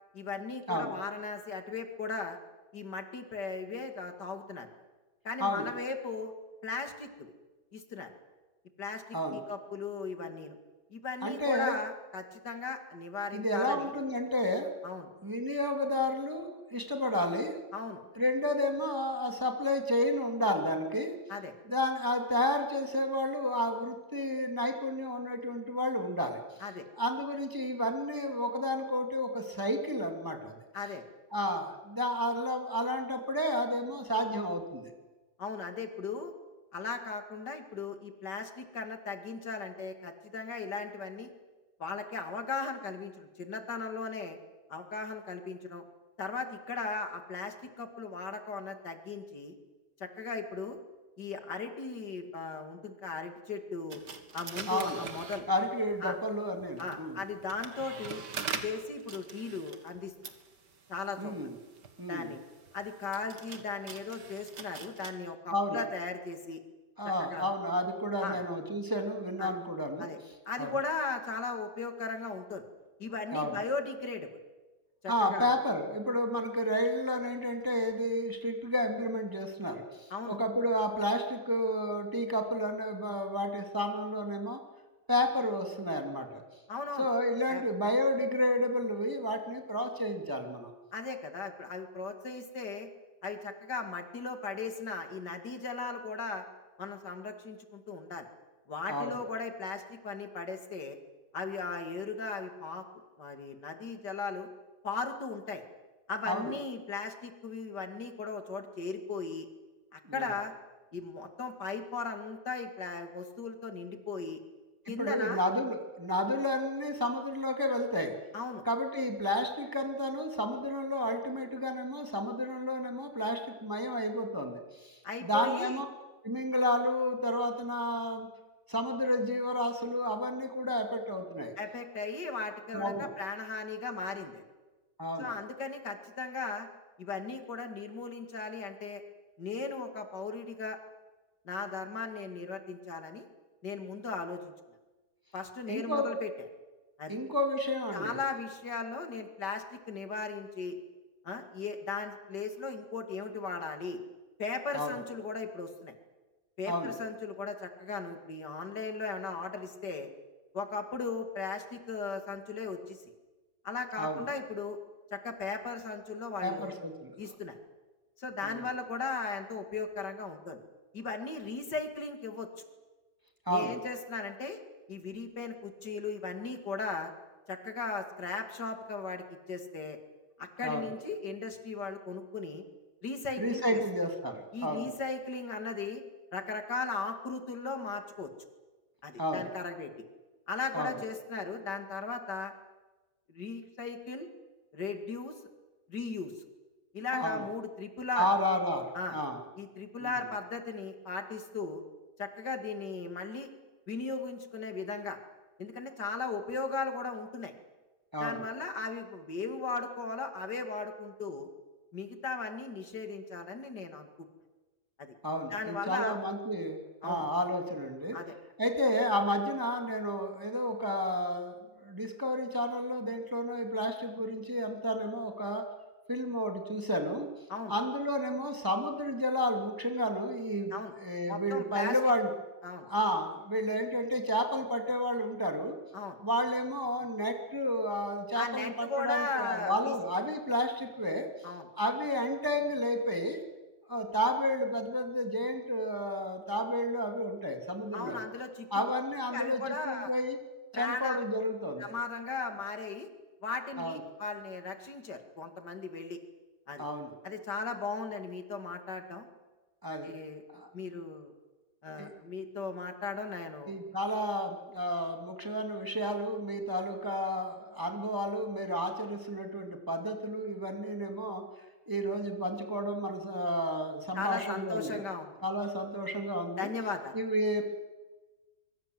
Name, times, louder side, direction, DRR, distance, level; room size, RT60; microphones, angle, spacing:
voice 1, 0.1-2.4 2.7-4.7 5.2-6.3 6.6-7.3 7.7-8.1 8.8-10.5 10.9-13.9 14.8-15.1 17.7-18.0 21.3-21.5 26.6-26.9 30.7-31.0 35.4-36.3 36.7-41.3 41.8-44.4 44.7-45.8 46.2-49.5 50.0-50.8 51.2-54.0 54.3-55.5 56.0-56.2 56.8-58.2 58.6-60.1 60.9-61.3 62.1-62.4 62.7-66.6 67.3-67.5 68.2-68.4 69.4-69.5 70.0-70.2 70.5-72.6 73.0-74.3 75.0-75.5 80.1-80.4 86.7-87.1 87.5-87.6 90.9-92.9 93.2-96.4 96.8-98.3 98.7-101.0 101.3-102.9 103.2-104.5 104.8-105.6 106.1-109.5 109.9-110.5 110.9-114.4 114.9-115.4 118.3-118.6 125.0-125.8 131.6-134.4 135.2-136.7 137.0-139.0 139.4-140.8 141.4-143.3 143.6-144.5 145.3-146.3 147.0-147.2 147.9-150.8 151.2-154.0 154.4-155.9 156.6-160.1 160.5-163.0 163.6-164.8 165.1-166.7 167.2-167.6 168.2-170.6 170.9-172.5 173.5-174.6 174.9-177.1 177.5-180.0 180.4-182.7 183.0-183.8 184.5-186.0 186.3-188.3 189.0-189.9 190.5-192.5 193.3-194.3 194.7-195.3 195.9-196.3 196.9-198.3 198.9-199.2 199.6-201.8 202.2-203.5 203.9-205.2 205.6-207.5 208.2-211.5 211.9-214.1 215.0-215.1 215.5-216.2 217.0-217.2 218.1-218.3 227.5-227.7 230.7-230.9 231.3-231.9 232.6-232.9 235.9-236.2 238.3-239.9 241.4-241.7 247.9-248.7 249.3-250.1 250.7-251.2 251.8-253.1 253.4-256.2 256.7-256.8 257.2-259.3 260.0-260.4 260.7-261.3 261.8-263.7 274.1-275.3 276.6-277.2, left 4 dB, 80° left, 7 dB, 2.9 m, -37 dB
voice 2, 9.1-9.4 11.2-11.8 13.3-14.7 15.2-17.6 18.1-21.1 21.7-26.4 27.0-30.6 31.3-34.9 54.7-55.0 55.5-57.2 61.2-61.5 62.0-62.3 65.5-65.8 67.0-70.1 70.6-70.7 73.3-73.6 75.1-84.6 85.1-86.4 87.0-90.7 98.9-99.2 106.3-106.5 110.1-110.3 114.9-118.2 118.6-125.8 126.2-128.3 128.7-131.5 132.7-133.1 135.0-135.3 145.7-146.1 147.1-148.2 154.7-155.0 156.7-157.0 164.0-164.3 166.4-167.2 168.4-168.7 173.5-173.8 180.6-180.9 183.4-184.9 189.2-189.5 190.7-190.9 197.1-197.5 198.2-199.4 200.0-200.2 208.1-208.4 215.2-218.2 218.6-225.6 226.1-227.3 227.7-232.3 232.8-235.8 236.2-241.3 241.8-243.4 243.9-248.2 248.7-250.4 250.7-251.9 253.8-254.0 256.8-257.1 259.8-260.1 260.5-260.7 262.0-262.1 263.7-271.4 271.9-275.0 275.4-276.7 277.1-277.6, left 1 dB, 10° right, 4 dB, 2.5 m, -31 dB
sound 1, 53.9-56.0 56.6-65.1, right 5 dB, 85° right, 2.5 m, -43 dB
24.5 x 23.5 x 7.8 m, 1.2 s
omnidirectional pair, 1.8 m